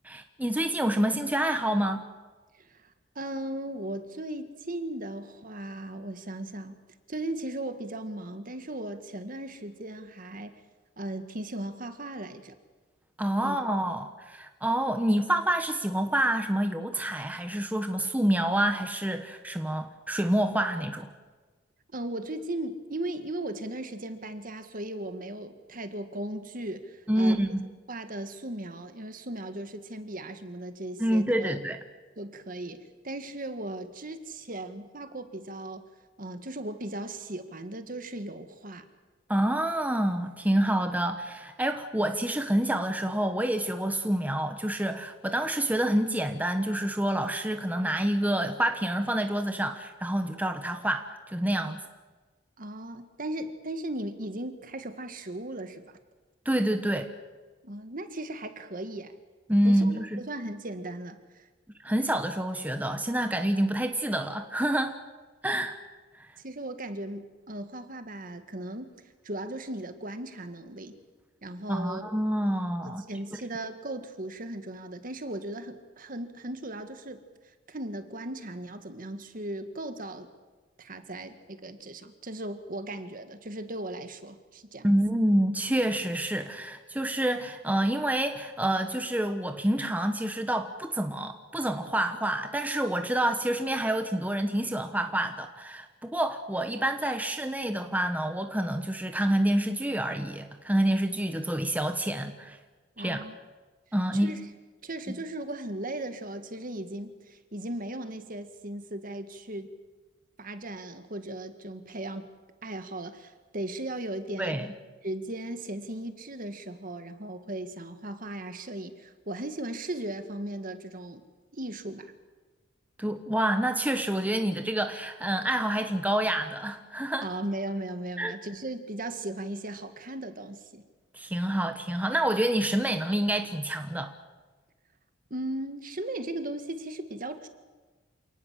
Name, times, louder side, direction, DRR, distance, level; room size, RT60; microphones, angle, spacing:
voice 1, 0.0-2.0 13.2-21.1 27.1-27.7 31.0-31.8 39.3-51.8 56.4-57.1 59.5-60.2 61.7-65.0 65.4-65.8 66.2-66.3 71.7-73.0 84.8-102.6 103.0-103.2 103.9-104.3 114.4-114.7 123.0-127.3 128.2-128.4 131.1-134.1, right 1 dB, 10° right, 6 dB, 1.2 m, -27 dB
voice 2, 2.6-6.8 7.1-10.5 11.0-12.5 13.4-13.6 21.9-27.4 27.9-31.6 32.2-35.8 36.2-38.9 52.6-55.8 57.6-59.1 59.6-61.5 66.4-69.0 69.2-71.0 71.4-72.0 73.1-80.3 80.8-84.9 103.0-103.4 104.1-104.4 104.8-109.7 110.4-112.3 112.6-114.6 115.0-121.3 121.5-122.1 127.2-130.8 135.3-137.5, right 1 dB, 45° right, 9 dB, 1.8 m, -37 dB
28.0 x 19.0 x 7.6 m, 1.3 s
head